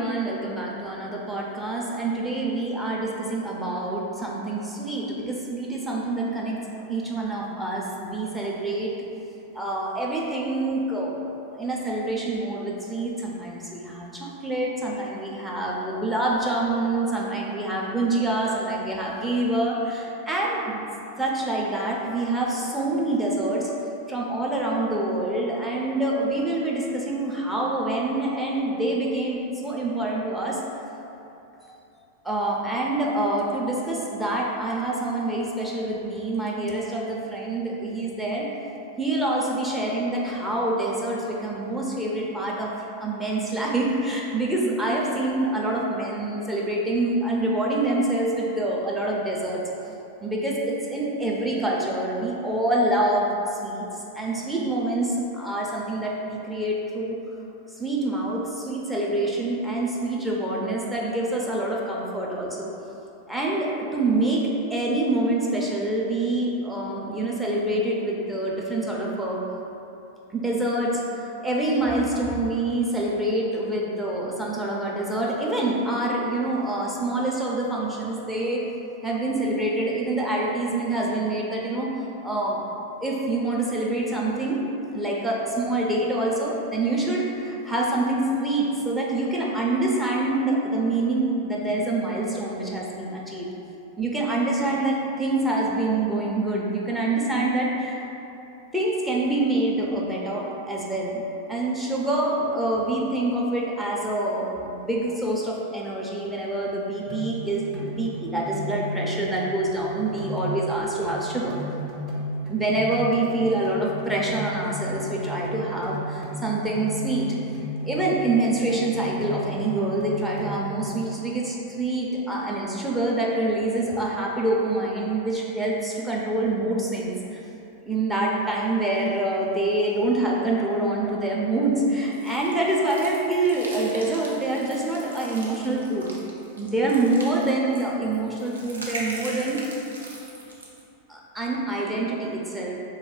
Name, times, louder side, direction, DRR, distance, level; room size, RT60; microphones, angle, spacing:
voice 1, 0.0-8.9 9.5-20.8 21.2-23.7 24.1-30.6 31.6-31.7 32.2-38.5 39.0-42.7 43.0-49.6 50.2-53.3 53.6-53.9 54.1-57.2 57.8-62.7 63.3-69.4 70.3-78.6 79.0-82.0 82.2-82.6 83.0-84.6 84.9-93.5 94.0-98.1 98.7-111.6 112.5-117.3 117.9-127.4 127.9-136.1 136.6-139.6 141.1-142.8, right 2 dB, 5° right, -4 dB, 0.5 m, -26 dB
Ceramic Djembe Jamming Small Room, 107.1-121.0, equal, 35° right, 0.8 m, -34 dB
sound 1, 132.1-140.8, right 2 dB, 75° right, 0.4 m, -40 dB
3.4 x 2.3 x 3.7 m, 2.9 s
figure-of-eight pair, 90°, 0 cm